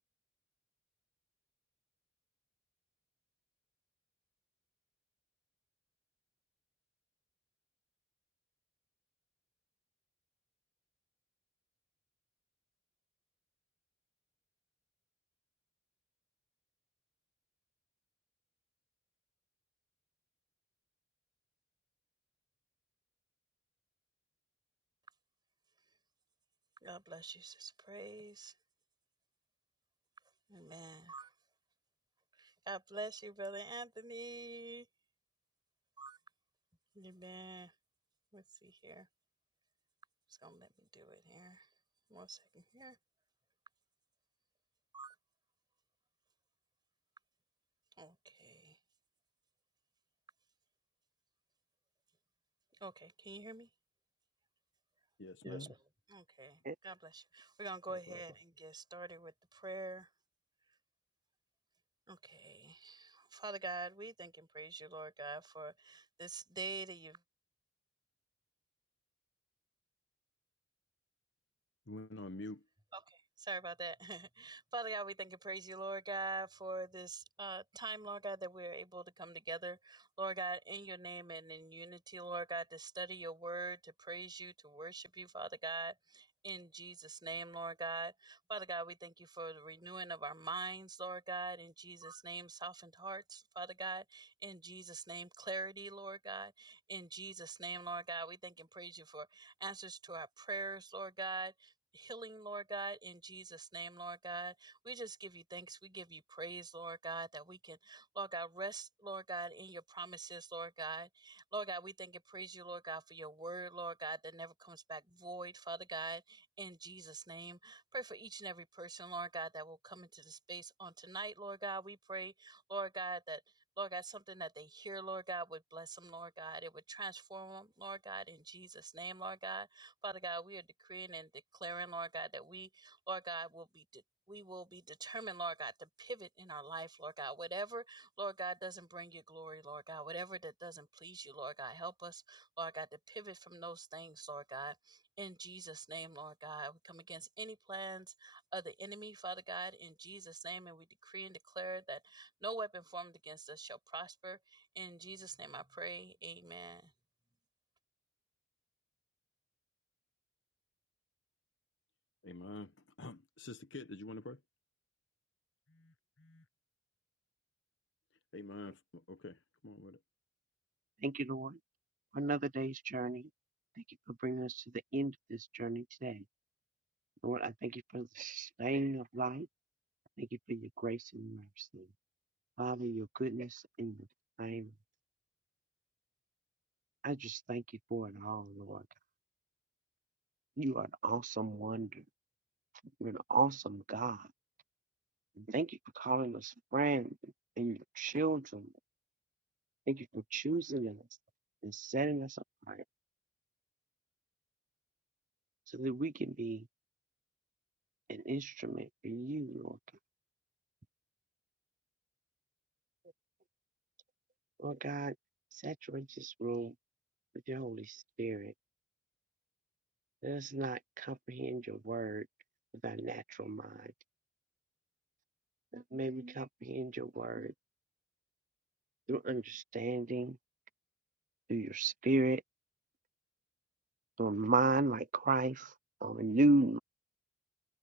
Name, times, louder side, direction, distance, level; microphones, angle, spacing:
voice 1, 26.8-28.5 30.5-31.3 32.4-34.9 36.0-36.2 36.9-37.7 38.3-39.1 40.4-41.7 42.1-43.0 44.9-45.2 48.0-48.8 52.8-53.7 55.4-55.8 56.1-60.1 62.1-67.2 72.9-156.9, right 3 dB, 25° right, 5.6 m, -44 dB
voice 2, 55.2-55.7 57.9-58.2 71.9-72.6 162.2-164.4 165.7-166.4 168.3-170.0, left 2 dB, 70° left, 1.2 m, -48 dB
voice 3, 171.0-171.6 172.1-173.3 174.1-174.6 174.9-176.2 177.2-179.5 180.2-181.9 182.6-184.1 184.4-184.7 187.0-187.6 187.9-188.8 190.6-192.0 193.0-194.3 195.4-198.7 199.9-201.0 201.6-202.8 205.7-206.7 208.1-209.8 214.6-215.1 215.5-216.7 217.5-218.5 220.2-222.3 222.8-223.9 225.7-227.5 229.1-230.4 231.5-232.4 234.2-235.7 236.0-236.8, right 3 dB, 45° right, 0.7 m, -35 dB
head